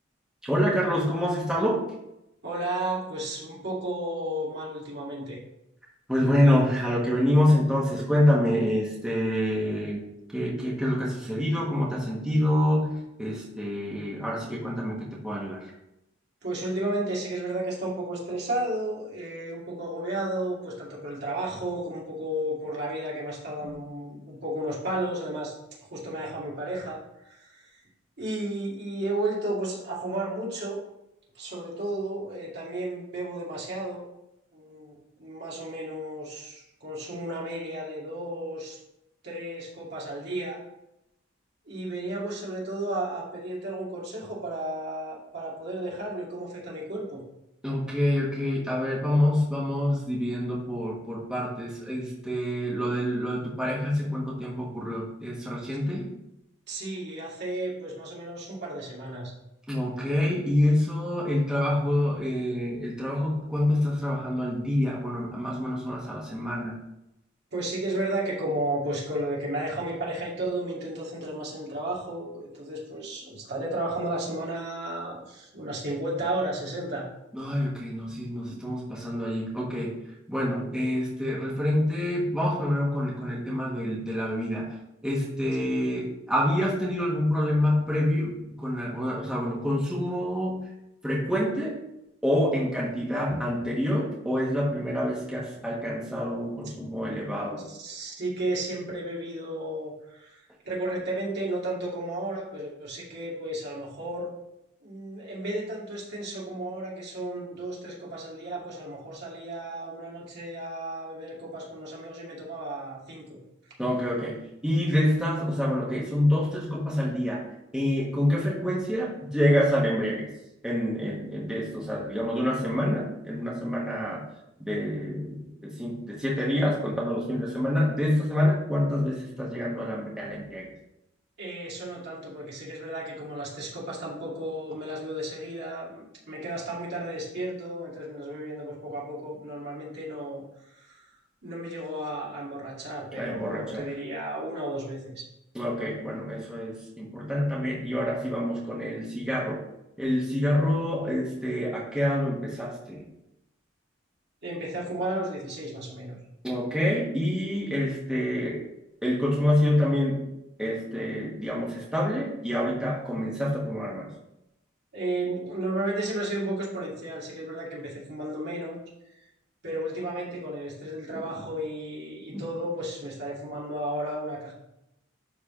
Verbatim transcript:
Hola Carlos, ¿cómo has estado? Hola, pues un poco mal últimamente. Pues bueno, a lo que venimos entonces, cuéntame, este, ¿qué, qué, qué es lo que ha sucedido? ¿Cómo te has sentido? Este, ahora sí que cuéntame en qué te puedo ayudar. Pues últimamente sí que es verdad que está un poco estresado, eh, un poco agobiado, pues tanto por el trabajo como un poco por la vida que me está dando un, un poco unos palos. Además, justo me ha dejado mi pareja y, y he vuelto pues a fumar mucho, sobre todo. Eh, también bebo demasiado, mm, más o menos consumo una media de dos, tres copas al día. Y venía pues sobre todo a, a pedirte algún consejo para, para poder dejarlo y cómo afecta a mi cuerpo. Ok, ok, a ver, vamos, vamos dividiendo por, por partes. Este, lo de, lo de tu pareja, ¿hace cuánto tiempo ocurrió? ¿Es reciente? Sí, hace pues más o menos un par de semanas. Ok, y eso, el trabajo, eh, el trabajo, ¿cuánto estás trabajando al día? Bueno, más o menos horas a la semana. Pues sí que es verdad que como pues con lo de que me ha dejado mi pareja y todo, me intento centrar más en el trabajo. Entonces pues estaría trabajando a la semana unas cincuenta horas, sesenta. Ay, ok, no, sí, nos estamos pasando ahí. Ok, bueno, este, referente, vamos primero con el, con el tema del, de la bebida. Este, ¿habías tenido algún problema previo con, la- o sea, bueno, consumo frecuente o en cantidad anterior, o es la primera vez que has alcanzado un consumo elevado? Sí que siempre he bebido recurrentemente, no tanto como ahora, pero sí que pues a lo mejor mm, en vez de tanto extenso como ahora, que son dos, tres copas al día, pues a lo mejor salía una noche a beber copas con unos amigos y me tomaba cinco. Ok, ok. Y de estas, o sea, bueno, ok, son dos, tres copas al día. Eh, ¿con qué frecuencia llegas al embriaguez en, en, en de esto? O sea, digamos, de una semana, en una semana de, de, cin- de siete días, contando los fines de semana, de esta semana, ¿cuántas veces estás llegando a la, a la embriaguez? Eh, eso no tanto, porque sí que es verdad que como las tres copas tampoco me las veo de seguida, me quedo hasta muy tarde despierto, entonces me las voy bebiendo pues poco a poco. Normalmente no, no me llego a, a emborrachar, A pero te emborrachar. diría una o dos veces. Ok, bueno, eso es importante también. Y ahora sí vamos con el cigarro. El cigarro, este, ¿a qué edad lo empezaste? Empecé a fumar a los dieciséis más o menos. Ok, y este, el consumo ha sido también, este, digamos, estable y ahorita comenzaste a fumar más. Eh, Normalmente siempre ha sido un poco exponencial. Sí que es verdad que empecé fumando menos, pero últimamente con el estrés del trabajo y, y todo, pues me estaré fumando ahora una caja.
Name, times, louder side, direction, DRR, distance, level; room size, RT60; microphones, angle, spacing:
voice 1, 0.4-1.8 6.1-10.1 10.3-15.6 47.6-56.1 59.7-66.8 77.3-79.9 80.3-84.7 85.0-90.7 91.0-91.8 92.2-97.6 113.8-117.4 117.7-120.3 120.6-124.2 124.6-130.7 143.1-143.9 145.5-149.6 150.0-153.1 156.4-158.6 159.0-160.2 160.6-164.1 171.1-171.3, left 1 dB, 5° right, -6 dB, 1.5 m, -27 dB
voice 2, 2.4-5.4 16.4-27.7 28.2-30.8 31.3-34.0 34.5-38.8 39.2-40.6 41.7-47.2 56.7-59.3 67.5-77.1 85.6-85.7 97.7-104.3 104.8-113.4 131.4-140.4 140.7-141.1 141.4-145.3 154.4-156.2 164.9-168.8 169.6-174.5, right 1 dB, 55° right, -5 dB, 2.3 m, -33 dB
11.5 x 3.9 x 3.8 m, 0.87 s
head